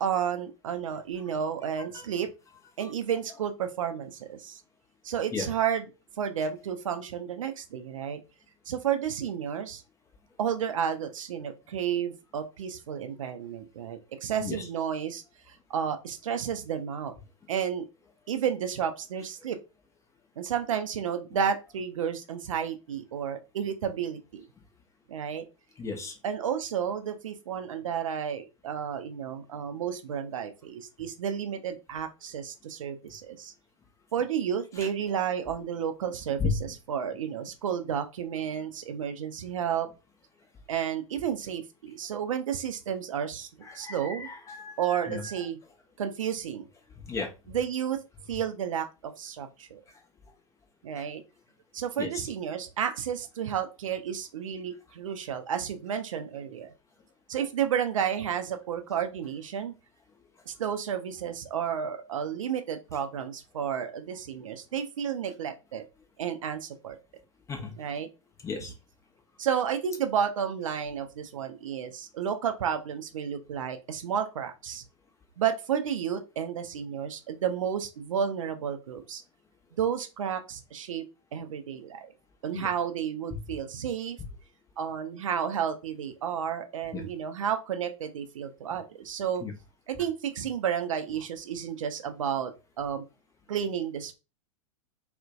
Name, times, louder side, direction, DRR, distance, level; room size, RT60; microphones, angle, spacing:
voice 1, 0.0-2.3 2.8-4.6 5.0-5.8 6.2-8.2 8.7-9.8 10.4-17.1 17.5-17.9 18.3-19.6 20.4-24.4 25.1-25.4 26.2-33.5 34.1-36.4 36.9-39.9 40.7-43.5 43.7-44.3 44.8-45.6 46.0-46.7 47.5-48.0 48.3-49.8 50.8-51.2 51.7-56.7 57.3-59.7 60.5-65.8 66.2-67.0 67.8-68.1 69.4-74.8 75.4-79.2 79.7-81.0 81.3-82.1 82.4-84.2 84.8-89.4 89.9-92.5 92.8-93.0 93.5-94.1, right 8 dB, 70° right, 8 dB, 0.4 m, -31 dB
voice 2, 1.8-2.2 2.8-3.2 5.3-5.5 14.4-14.6 19.4-19.5 25.8-26.2 34.7-34.9 36.4-36.6 43.6-45.4 46.9-47.3 49.9-50.3 51.0-51.1 52.0-52.2 60.4-60.5 67.5-67.7 68.4-68.7 82.5-82.7 83.3-83.4 86.9-87.0 89.4-89.5, left 4 dB, 15° left, 2 dB, 0.6 m, -35 dB
2.5 x 2.1 x 2.3 m, 0.29 s
figure-of-eight pair, 100°, 18 cm